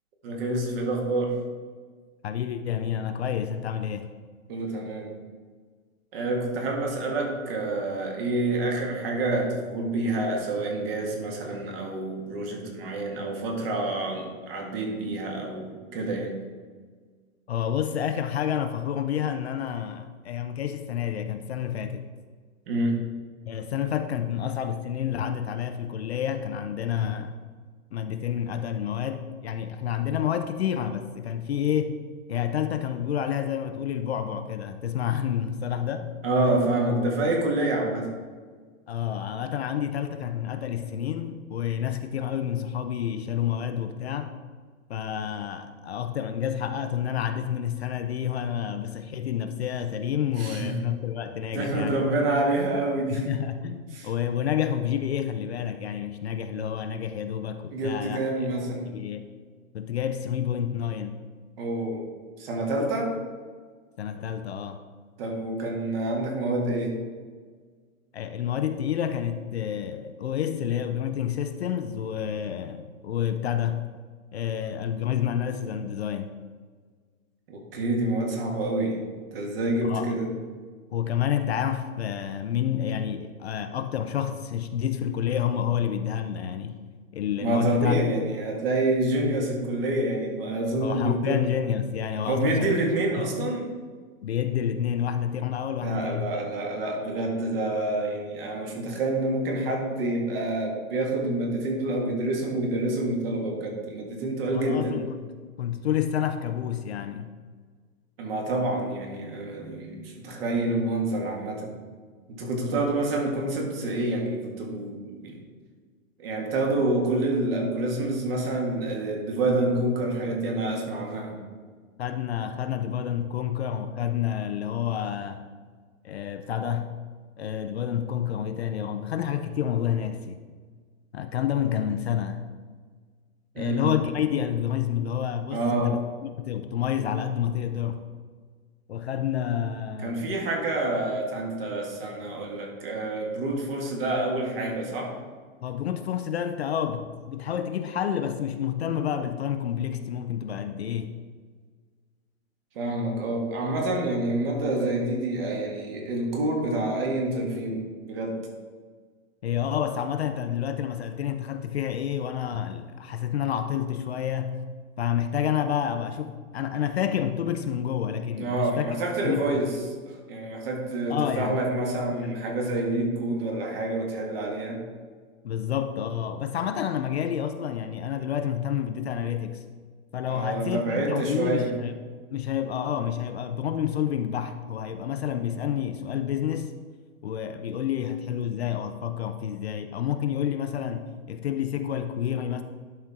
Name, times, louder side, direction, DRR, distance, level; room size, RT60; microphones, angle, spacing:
voice 1, 0.2-1.3 4.5-5.1 6.1-16.4 22.7-23.0 36.2-38.1 50.4-50.8 51.5-53.4 53.9-54.1 57.7-58.9 61.6-62.0 62.4-63.1 65.2-66.9 77.5-79.0 79.3-80.3 87.4-91.4 92.2-93.7 95.8-105.0 108.2-111.7 112.3-115.4 116.2-121.4 133.6-133.9 135.5-135.9 140.0-145.1 152.8-158.4 168.4-169.7 170.1-174.8 180.3-181.7, right 2 dB, 40° right, 0 dB, 1.8 m, -27 dB
voice 2, 2.2-4.1 17.5-22.1 23.5-27.4 27.9-32.0 32.3-36.1 38.9-44.4 44.9-52.1 53.1-58.2 58.9-59.3 59.7-61.2 64.0-64.8 68.1-73.9 74.3-76.3 79.8-80.2 80.9-86.8 87.1-88.0 90.8-92.7 93.2-93.6 94.2-96.3 104.5-107.3 122.0-125.5 126.0-126.9 127.4-130.4 131.1-132.4 133.6-136.0 136.4-138.1 138.9-140.4 145.6-151.1 159.4-164.6 165.0-169.0 169.2-169.7 171.1-171.6 172.2-172.3 175.4-179.6 180.1-181.9 182.3-186.7 187.2-192.6, left 9 dB, 50° left, 8 dB, 0.5 m, -29 dB
11.0 x 4.4 x 3.7 m, 1.6 s
hypercardioid pair, 155°, 42 cm